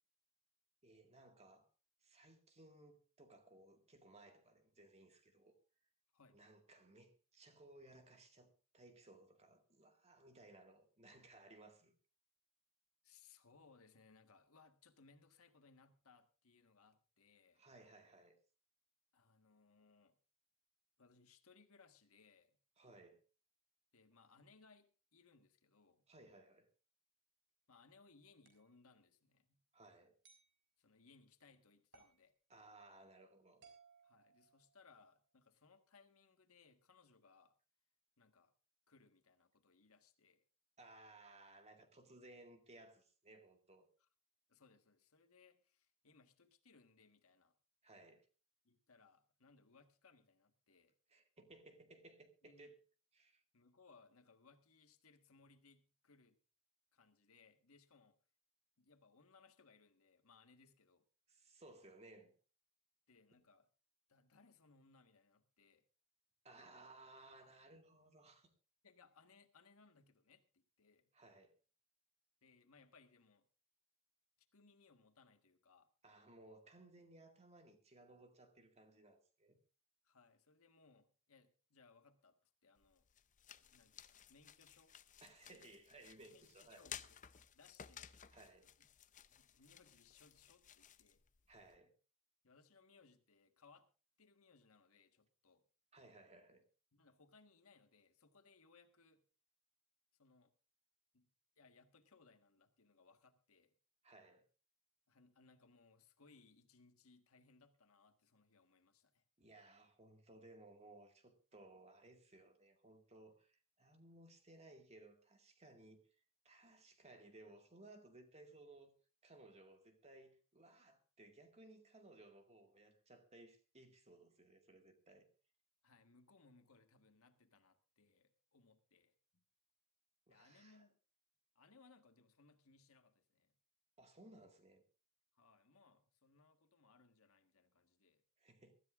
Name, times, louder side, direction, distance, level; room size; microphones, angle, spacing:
voice 1, 0.8-1.7 2.0-5.5 6.3-12.0 17.6-18.4 22.8-23.2 26.1-26.7 29.7-30.1 32.5-33.6 40.8-43.9 47.8-48.3 51.1-52.7 53.1-53.4 61.3-62.3 63.3-63.4 66.4-68.5 71.1-71.5 76.0-79.6 85.2-86.8 88.3-88.7 91.5-91.9 95.9-96.6 104.0-104.4 109.4-116.0 116.4-118.9 119.2-125.3 130.3-130.8 134.0-134.8 138.4-138.7, right 2 dB, 30° right, 2.0 m, -61 dB
voice 2, 13.0-17.6 19.1-20.2 21.0-22.6 23.9-26.1 27.7-29.6 30.8-32.3 34.0-37.5 38.2-38.5 38.9-40.4 44.0-44.1 44.5-47.6 48.6-51.0 52.4-52.7 53.5-56.4 56.9-58.2 58.8-61.1 63.1-63.7 64.1-65.9 67.4-67.5 68.8-71.1 72.4-73.5 74.5-75.9 80.0-83.1 83.6-84.9 86.2-87.2 87.5-88.2 88.6-89.0 89.3-91.3 92.4-93.9 94.2-95.6 96.9-99.2 100.2-100.5 101.1-103.8 105.1-109.2 125.8-129.4 130.3-131.0 131.5-133.6 135.3-138.2, left 4 dB, 70° left, 1.6 m, -68 dB
sound 1, 28.4-28.7 30.2-30.5 31.9-32.2 33.6-35.0, right 5 dB, 55° right, 4.4 m, -66 dB
sound 2, 82.8-91.8, left 9 dB, 35° left, 0.6 m, -57 dB
23.5 x 13.5 x 2.5 m
head